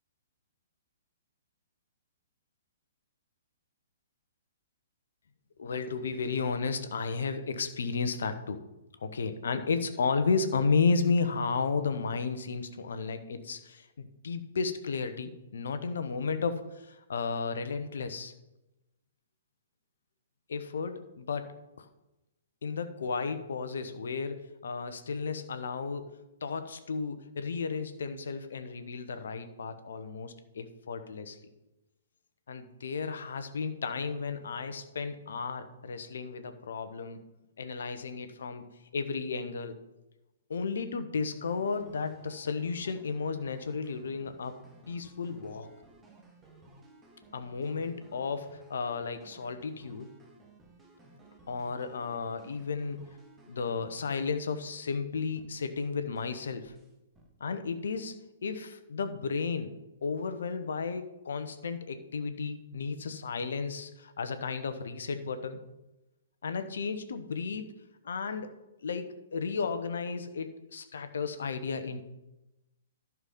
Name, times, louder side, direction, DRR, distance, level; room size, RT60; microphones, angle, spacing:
voice 1, 5.6-8.6 9.0-18.3 20.5-21.9 22.6-26.1 26.4-31.4 32.5-37.2 37.6-38.7 38.9-39.8 40.5-44.5 44.9-45.7 47.3-50.1 51.5-53.1 53.5-56.7 57.4-58.1 58.4-59.7 60.0-65.6 66.4-67.7 68.0-68.5 68.8-72.0, left 5 dB, 60° left, 9 dB, 0.9 m, -33 dB
Cool Techno, 41.4-54.9 55.2-55.9 56.2-57.3, right 2 dB, 10° right, 1.4 m, -57 dB
11.5 x 6.1 x 5.3 m, 0.98 s
figure-of-eight pair, 120°, 0 cm